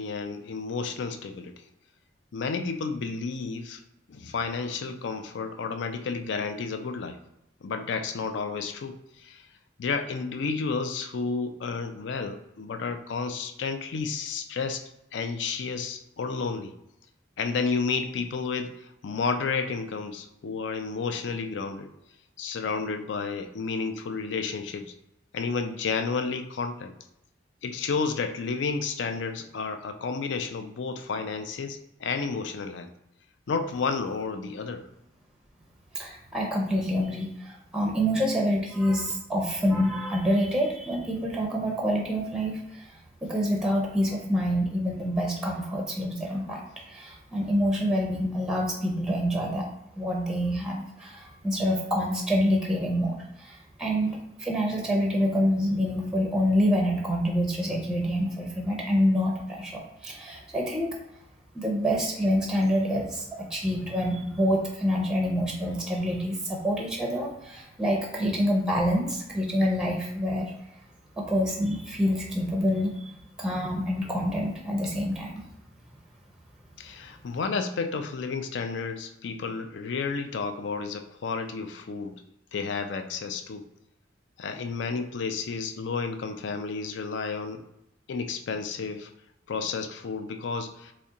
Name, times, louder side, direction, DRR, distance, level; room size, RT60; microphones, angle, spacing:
voice 1, 0.0-1.7 2.3-3.8 4.1-7.2 7.6-9.5 9.8-16.7 17.4-21.9 22.4-24.9 25.3-27.0 27.6-32.9 33.5-34.9 76.8-82.2 82.5-83.7 84.4-87.6 88.1-89.1 89.5-90.9, left 4 dB, 70° left, 7 dB, 0.4 m, -31 dB
voice 2, 35.9-49.6 50.0-60.9 61.5-70.5 71.2-73.1 73.4-75.4, equal, 5° right, 0 dB, 0.5 m, -27 dB
4.1 x 2.1 x 3.6 m, 0.84 s
head